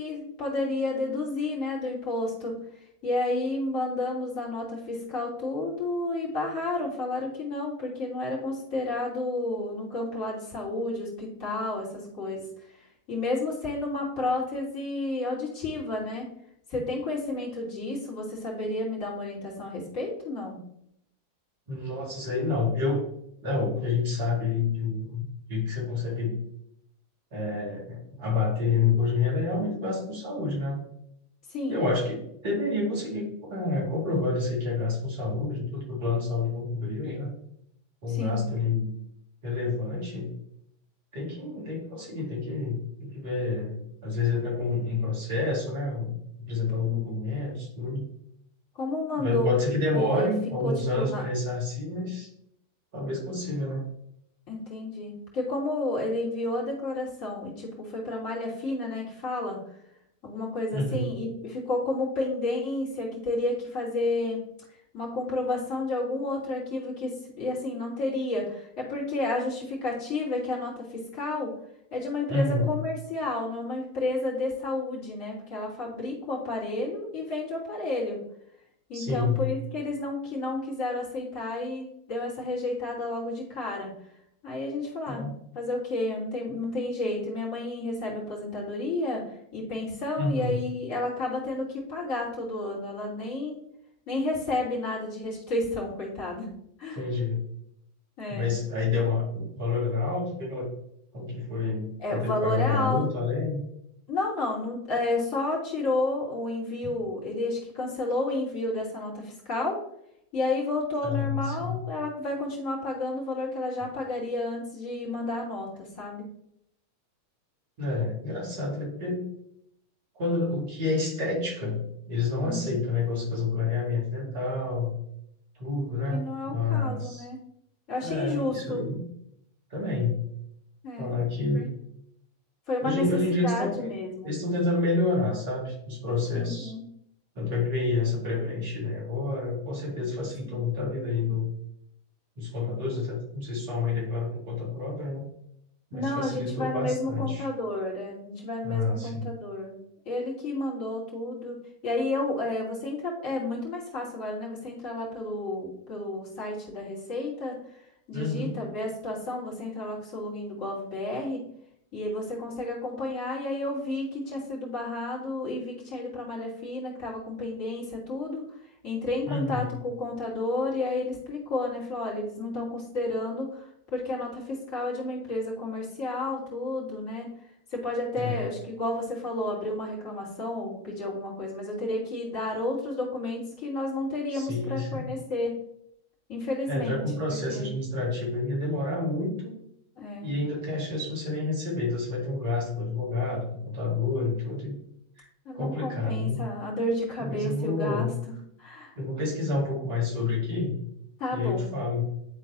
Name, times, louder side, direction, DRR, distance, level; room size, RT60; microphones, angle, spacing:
voice 1, 0.0-2.6 3.0-12.5 12.8-16.3 16.7-20.6 31.5-31.9 38.1-38.5 46.8-47.1 48.7-49.5 49.9-50.3 50.6-51.2 54.5-59.6 60.2-64.4 64.9-71.5 71.9-78.2 78.9-83.9 84.4-93.6 94.1-96.5 96.8-97.0 98.2-98.5 102.0-103.1 104.1-109.8 110.3-116.3 122.4-122.8 126.1-127.4 127.9-128.8 130.8-131.1 131.5-131.7 132.7-133.0 133.4-134.3 136.3-136.8 140.4-140.6 145.9-149.7 150.0-151.6 151.8-161.4 161.9-168.4 168.8-177.3 177.7-185.5 186.3-187.0 187.3-187.7 190.0-190.3 195.4-198.1 198.6-198.9 201.2-201.7, left 2 dB, 40° left, -4 dB, 2.9 m, -31 dB
voice 2, 21.7-23.0 23.4-26.4 27.3-30.8 31.7-37.3 38.0-38.9 39.4-40.3 41.1-48.0 49.1-52.3 52.9-53.8 60.7-61.1 72.3-72.7 78.9-79.5 85.1-85.3 90.2-90.7 96.9-97.4 98.3-100.7 101.1-103.6 111.0-111.8 117.8-119.3 120.1-124.9 125.6-127.3 128.0-129.0 129.7-130.2 131.0-131.7 132.8-133.9 134.2-136.7 137.3-141.5 142.4-145.2 145.9-147.4 148.6-149.3 158.1-158.6 169.2-169.7 178.2-178.4 184.3-185.1 186.7-189.5 190.2-194.7 195.2-195.3 195.5-196.4 197.2-198.1 199.0-200.8 201.3-202.1, left 3 dB, 50° right, -3 dB, 2.5 m, -29 dB
11.0 x 3.9 x 2.9 m, 0.75 s
figure-of-eight pair, 90°, 0 cm